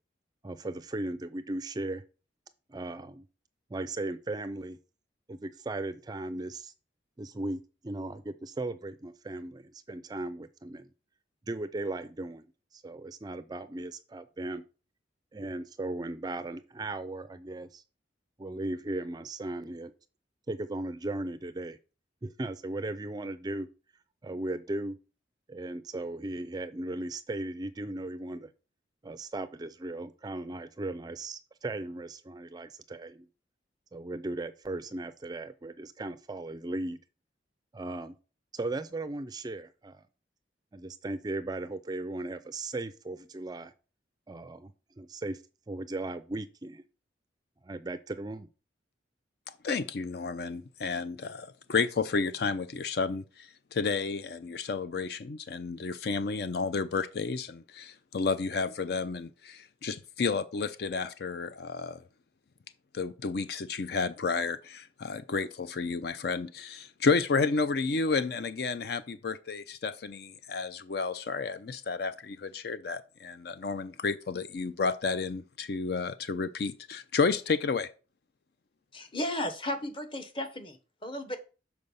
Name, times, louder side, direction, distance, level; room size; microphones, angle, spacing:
voice 1, 0.4-2.0 2.7-3.3 3.7-4.8 5.3-6.7 7.2-10.9 11.5-12.5 12.7-14.6 15.3-17.8 18.4-19.9 20.5-21.8 22.2-23.7 24.2-25.0 25.5-28.5 29.0-33.3 33.9-37.0 37.7-38.2 38.5-40.0 40.7-43.7 44.3-44.7 45.0-45.4 45.7-46.8 47.6-48.5, right 2 dB, 20° right, 0.4 m, -37 dB
voice 2, 49.6-62.0 62.9-77.9, left 4 dB, 60° left, 0.5 m, -31 dB
voice 3, 78.9-81.4, left 1 dB, 30° left, 1.0 m, -35 dB
6.5 x 4.7 x 5.4 m
head